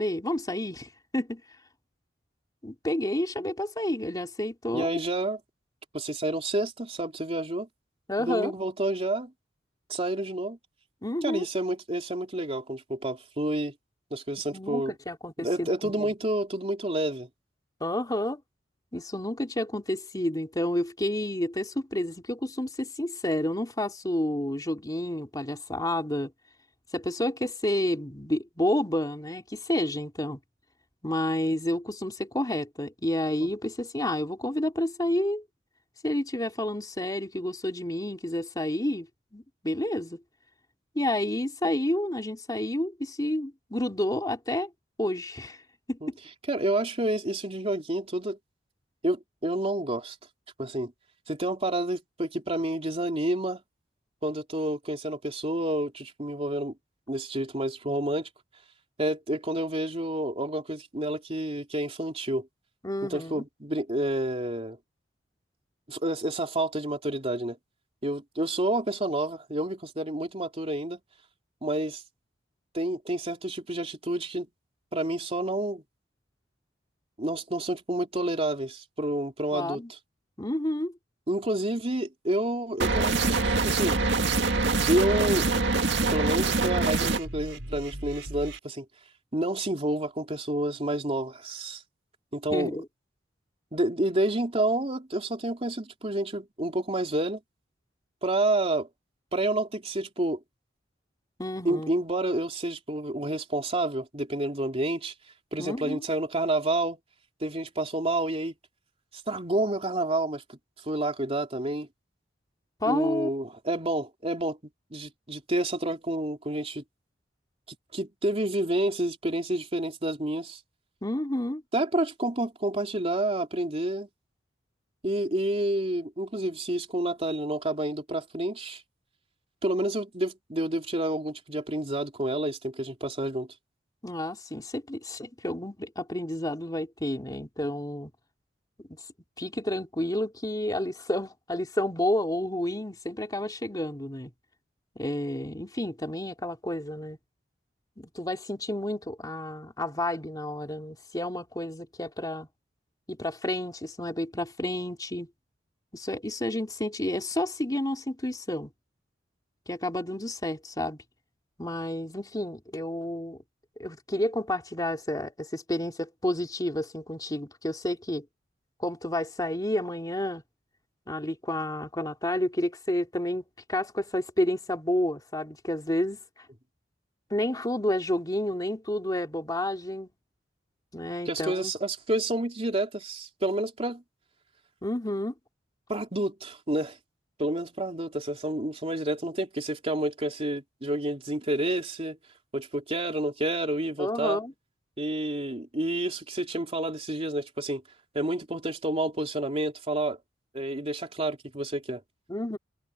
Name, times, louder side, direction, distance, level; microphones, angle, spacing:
voice 1, 0.0-1.4 2.6-4.9 8.1-8.5 11.0-11.4 14.5-16.1 17.8-18.4 18.9-26.3 26.9-30.4 31.0-35.4 36.0-39.1 39.3-40.2 40.9-44.7 45.0-45.6 45.9-46.1 62.8-63.4 79.5-79.9 80.4-80.9 92.5-92.8 101.4-101.9 105.6-106.0 112.8-113.3 121.0-121.6 134.0-138.1 138.9-139.0 139.4-144.3 144.9-147.2 148.0-152.5 153.1-155.3 155.9-158.7 159.7-161.0 161.6-163.4 163.8-168.2 168.8-170.4 171.1-176.2 177.3-180.1 180.9-181.7 184.8-185.3 194.0-194.5 202.3-202.6, left 1 dB, 20° left, 3.1 m, -30 dB
voice 2, 4.7-5.4 5.9-7.7 8.2-9.3 9.9-10.6 11.2-13.7 14.1-14.9 15.4-17.3 33.4-33.5 46.0-46.1 46.5-48.4 49.0-50.1 50.6-50.9 51.3-53.6 54.2-56.7 57.1-58.3 59.0-62.5 63.1-64.8 65.9-67.6 68.0-71.0 71.6-72.0 72.7-74.5 74.9-75.8 77.2-80.0 81.3-84.0 84.9-85.5 86.1-88.8 89.3-91.8 92.3-92.7 93.7-97.4 98.2-98.9 99.3-100.4 101.6-105.1 105.5-107.0 107.4-108.5 109.3-110.6 110.8-111.9 112.8-114.6 114.9-116.8 117.9-120.6 121.7-124.1 125.0-128.8 129.6-133.5 181.2-184.0 185.9-187.0 187.4-192.2 192.5-194.4 195.0-197.8 198.1-200.2 200.5-202.0, right 1 dB, 35° right, 3.4 m, -29 dB
sound 1, 82.8-87.2, right 3 dB, 70° right, 2.2 m, -25 dB
sound 2, 83.2-88.6, right 1 dB, 85° right, 3.8 m, -38 dB
head